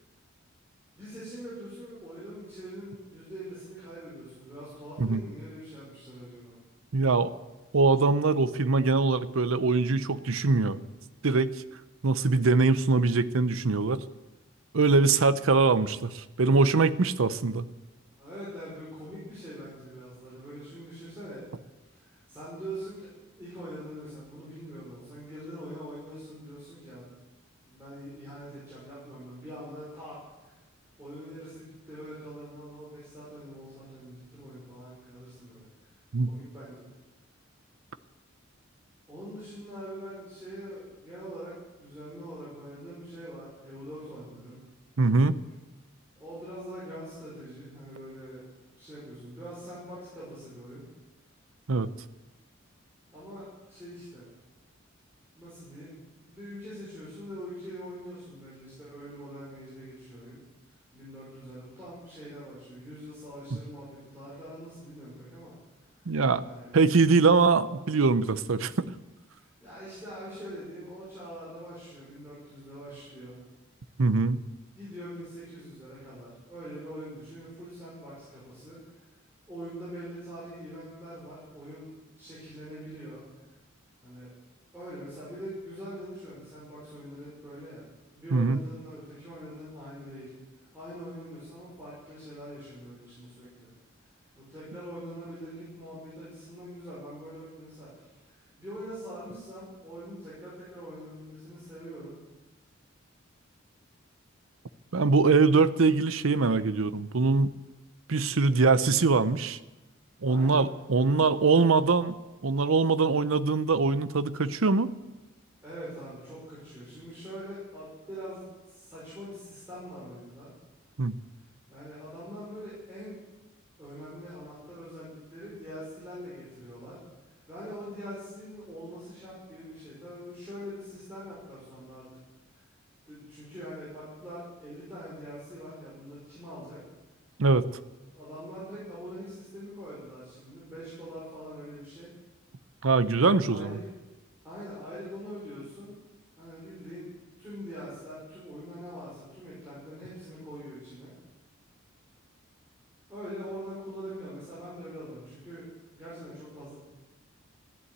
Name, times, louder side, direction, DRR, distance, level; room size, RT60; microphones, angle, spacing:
voice 1, 1.0-6.6 18.2-21.5 21.8-27.1 27.6-30.5 31.0-35.7 36.3-36.9 39.1-44.6 46.2-48.4 48.7-50.8 53.1-54.3 55.4-60.4 60.9-65.5 65.9-66.2 66.4-66.7 69.4-73.4 74.8-79.0 79.5-83.2 84.0-84.3 84.7-87.8 88.1-90.3 90.7-93.7 94.4-102.2 110.2-110.6 110.9-111.9 115.6-120.5 121.7-123.2 123.8-127.0 127.3-132.1 132.5-132.6 133.1-136.8 138.1-142.1 143.5-143.9 144.4-146.0 146.4-147.1 147.4-151.1 153.1-155.7 155.9-156.7, equal, 10° right, -10 dB, 5.7 m, -43 dB
voice 2, 6.9-7.3 7.7-10.8 11.2-11.5 12.0-14.0 14.7-17.7 36.1-36.3 45.0-45.4 51.7-51.9 63.5-63.6 66.1-66.4 66.7-68.9 74.0-74.4 88.3-88.6 104.9-107.6 108.1-109.6 110.2-112.1 112.4-114.9 121.0-121.1 137.4-137.6 142.8-143.8, right 4 dB, 80° right, 14 dB, 0.7 m, -23 dB
14.5 x 11.5 x 8.1 m, 1.1 s
head